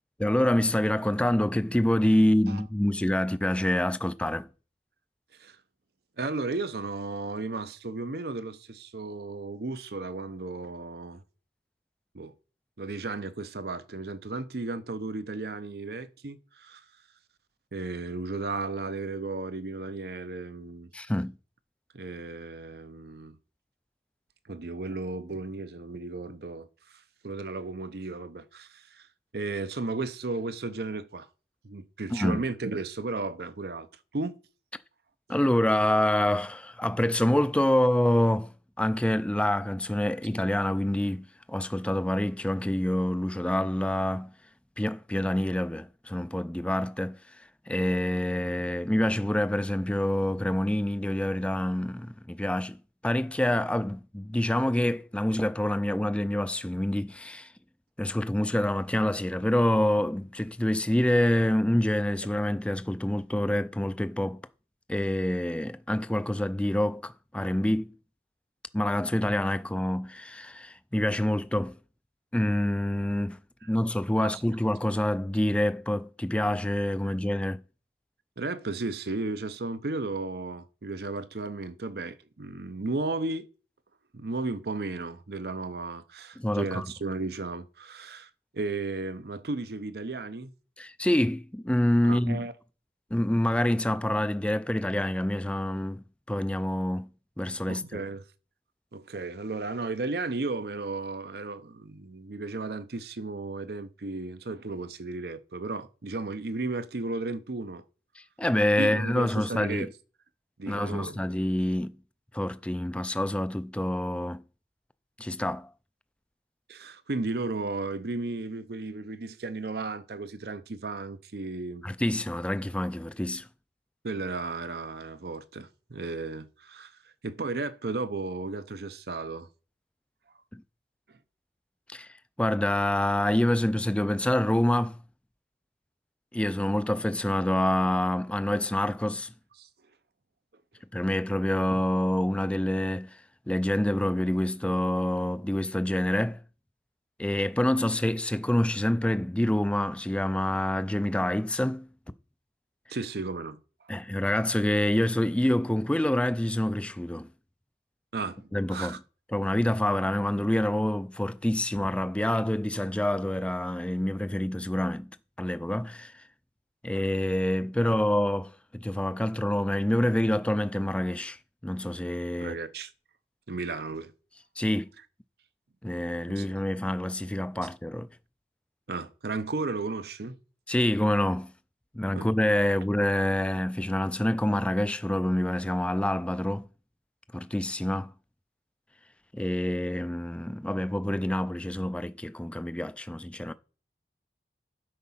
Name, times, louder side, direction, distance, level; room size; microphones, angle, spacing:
voice 1, 0.2-4.5 20.9-21.3 32.1-32.4 35.3-44.3 44.8-47.2 47.7-52.8 53.0-57.5 58.0-64.4 64.9-67.9 68.7-71.8 72.3-73.4 73.7-77.6 86.4-86.9 90.8-92.4 93.1-97.1 97.4-98.0 108.2-109.9 110.7-111.9 112.3-114.4 115.2-115.7 121.8-123.5 130.5-130.6 131.9-132.1 132.4-135.0 136.3-139.3 140.9-143.2 143.5-146.4 147.2-151.9 153.9-157.3 158.5-159.0 159.3-165.1 165.4-166.2 166.8-171.4 171.6-172.5 174.6-174.9 175.8-178.1 180.7-181.5 181.9-186.7 187.3-188.1 189.3-193.5, left 1 dB, 5° left, 0.3 m, -27 dB
voice 2, 6.2-11.2 12.1-12.3 12.8-16.8 17.7-20.9 21.9-23.4 24.5-26.7 27.2-29.1 29.3-31.3 31.6-33.9 34.1-34.4 73.6-73.7 74.2-74.4 77.1-77.2 78.4-83.5 84.1-90.5 92.1-92.5 97.7-98.2 98.9-107.8 108.7-109.9 110.6-111.2 116.7-121.8 124.0-129.5 139.6-139.7 152.9-153.9 158.1-159.0 172.4-172.9 173.5-174.1 176.4-176.5 178.9-180.4 182.1-182.3, right 3 dB, 65° right, 0.7 m, -34 dB
12.0 x 4.7 x 5.7 m
head